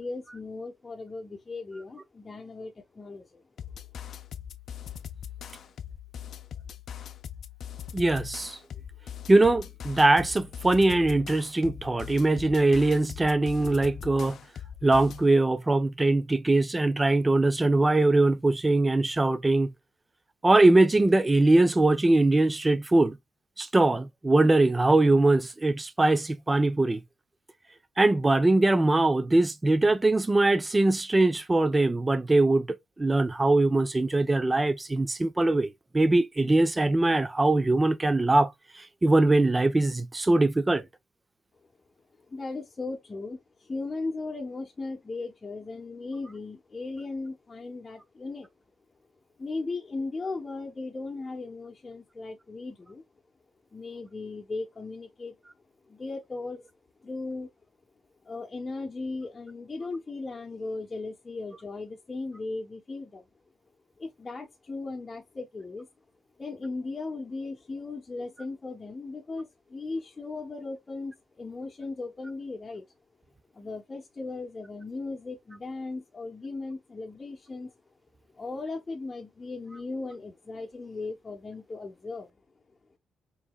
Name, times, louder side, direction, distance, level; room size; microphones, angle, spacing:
voice 1, 0.0-3.4 42.3-48.5 49.4-53.0 53.7-55.3 55.9-56.6 57.0-57.5 58.2-63.2 64.0-65.9 66.4-72.9 73.5-77.7 78.3-82.3, left 3 dB, 30° left, 1.0 m, -37 dB
sound 1, 3.6-15.3, left 9 dB, 65° left, 0.5 m, -41 dB
voice 2, 7.9-8.6 9.3-14.4 14.8-19.7 20.4-23.2 23.6-27.0 28.0-38.5 39.0-40.8, right 2 dB, 20° right, 0.8 m, -22 dB
4.5 x 4.0 x 2.3 m
cardioid pair, 85°, 0 cm